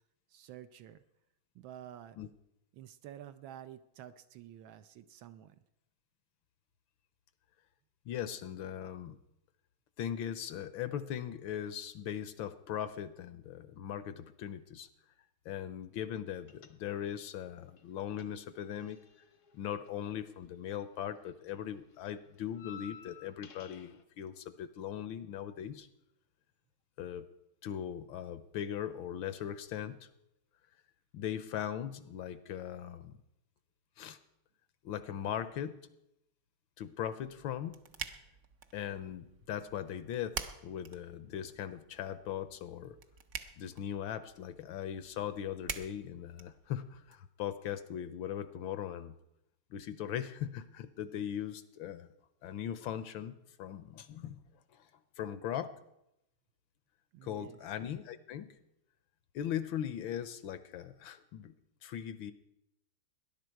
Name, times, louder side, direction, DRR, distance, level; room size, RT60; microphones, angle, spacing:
voice 1, 0.3-1.0 1.5-2.2 2.7-5.6 57.1-57.6, right 11 dB, 75° right, 11 dB, 1.3 m, -50 dB
voice 2, 8.1-9.2 10.0-14.9 15.4-19.0 19.5-25.9 27.0-27.2 27.6-30.1 31.1-33.2 34.0-34.2 34.8-35.9 36.8-37.8 38.7-43.0 43.6-49.2 49.7-52.1 52.4-54.4 54.7-54.9 55.2-55.7 57.2-58.6 59.3-61.5 61.8-62.3, left 10 dB, 75° left, 12 dB, 1.3 m, -39 dB
sound 1, 16.5-17.2 17.5-20.9 21.1-24.0, left 7 dB, 55° left, 0.9 m, -55 dB
sound 2, 37.2-47.2, right 7 dB, 55° right, 1.0 m, -47 dB
19.0 x 11.0 x 4.6 m, 0.84 s
omnidirectional pair, 2.4 m